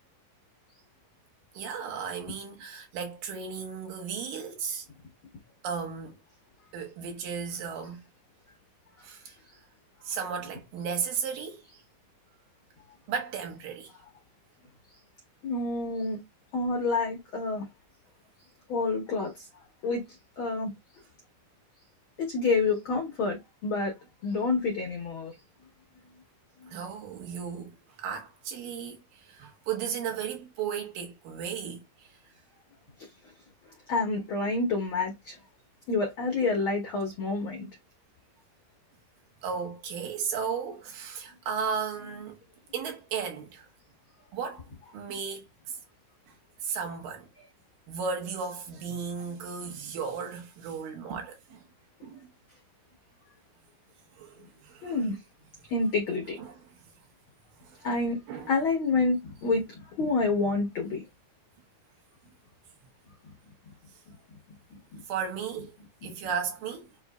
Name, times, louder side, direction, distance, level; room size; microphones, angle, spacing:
voice 1, 1.5-4.9 5.6-6.2 6.7-8.0 9.0-9.4 10.0-11.6 13.1-13.9 26.7-32.1 39.4-42.4 42.7-43.7 44.3-44.6 44.9-45.8 46.6-47.3 47.9-51.6 52.0-52.3 54.2-55.1 56.4-56.5 57.6-57.9 58.3-58.5 65.1-65.7 66.0-66.9, right 6 dB, 80° right, 2.9 m, -35 dB
voice 2, 15.4-16.2 16.5-17.7 18.7-19.5 19.8-20.7 22.2-23.9 24.2-25.4 33.9-35.4 35.9-37.7 54.8-55.2 55.7-56.4 57.8-58.2 58.5-61.1 64.9-65.0 66.0-66.1, left 3 dB, 80° left, 1.1 m, -28 dB
7.7 x 2.7 x 2.2 m
omnidirectional pair, 3.9 m